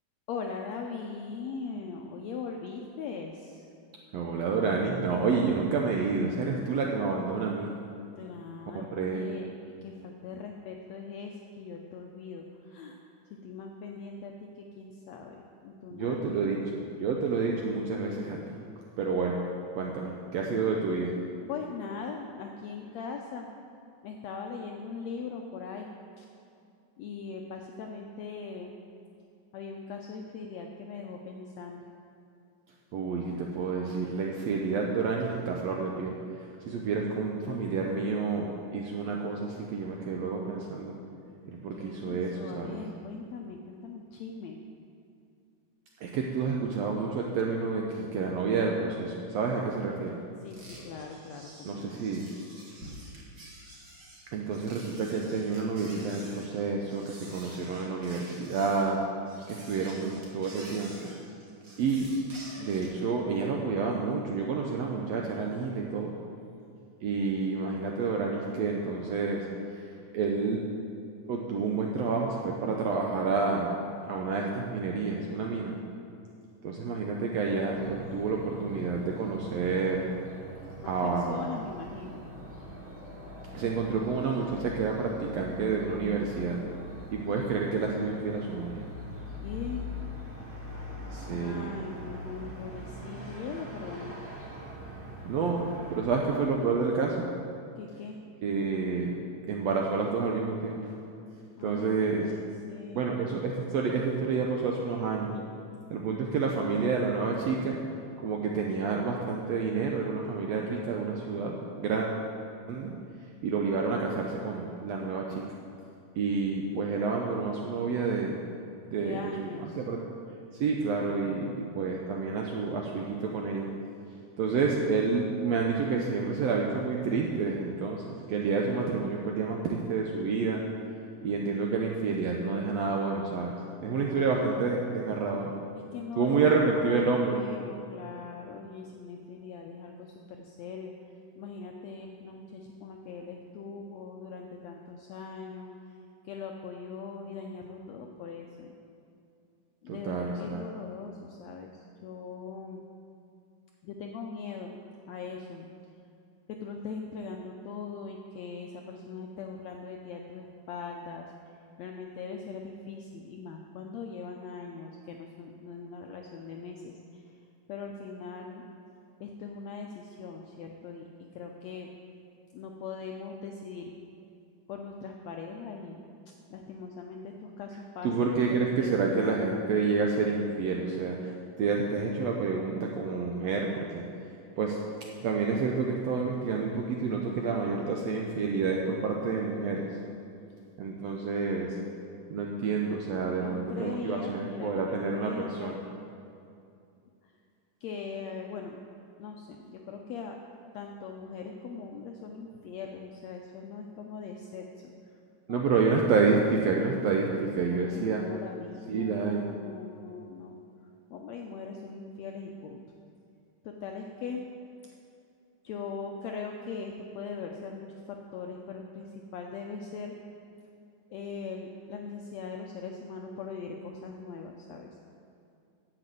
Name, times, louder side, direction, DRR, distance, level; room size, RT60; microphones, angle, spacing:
voice 1, 0.3-3.6 8.2-9.5 9.8-13.0 13.4-16.3 21.5-23.5 24.0-26.3 27.0-28.7 29.5-31.8 37.2-37.9 41.7-44.6 50.4-52.1 80.8-82.2 87.2-87.3 87.5-87.6 89.4-89.9 91.3-94.2 97.8-98.2 101.6-103.5 119.0-119.8 133.9-134.7 135.9-145.7 146.2-148.7 149.8-152.8 153.8-154.8 155.1-155.7 156.5-167.4 167.7-168.6 169.2-171.1 171.3-171.9 172.5-173.9 174.7-179.7 193.4-195.8 197.2-197.3 197.8-198.8 199.2-200.4 200.7-204.9 205.5-206.0 207.6-210.6 211.1-212.8 213.6-214.4 215.6-220.1 221.1-224.9, left 5 dB, 80° left, 2 dB, 1.5 m, -41 dB
voice 2, 4.1-7.7 8.7-9.3 15.9-18.4 19.0-19.4 19.8-21.1 32.9-36.1 36.7-41.0 41.5-42.8 46.0-50.2 51.6-52.3 54.3-59.0 59.5-61.0 61.8-62.1 62.6-66.1 67.0-69.5 70.1-70.6 71.3-73.7 74.1-75.8 76.6-80.0 80.9-81.5 83.5-86.6 87.1-88.8 91.0-91.8 95.2-97.2 98.4-99.1 99.5-100.9 101.6-102.3 102.9-105.4 105.9-107.8 108.1-112.2 112.7-112.9 113.4-115.4 116.2-118.4 118.9-120.0 120.5-123.7 124.4-130.6 131.2-133.5 133.8-135.5 136.2-137.4 149.9-150.6 178.0-181.3 181.6-184.0 184.6-184.8 185.2-189.9 190.8-191.7 192.3-195.3 195.6-195.8 205.5-208.2 208.9-209.4, right 4 dB, 75° right, 0 dB, 1.5 m, -29 dB
sound 1, 50.5-63.0, right 1 dB, 35° right, 1.6 m, -49 dB
sound 2, 77.7-96.4, equal, 5° right, 1.0 m, -42 dB
9.2 x 7.6 x 7.6 m, 2.5 s
omnidirectional pair, 3.8 m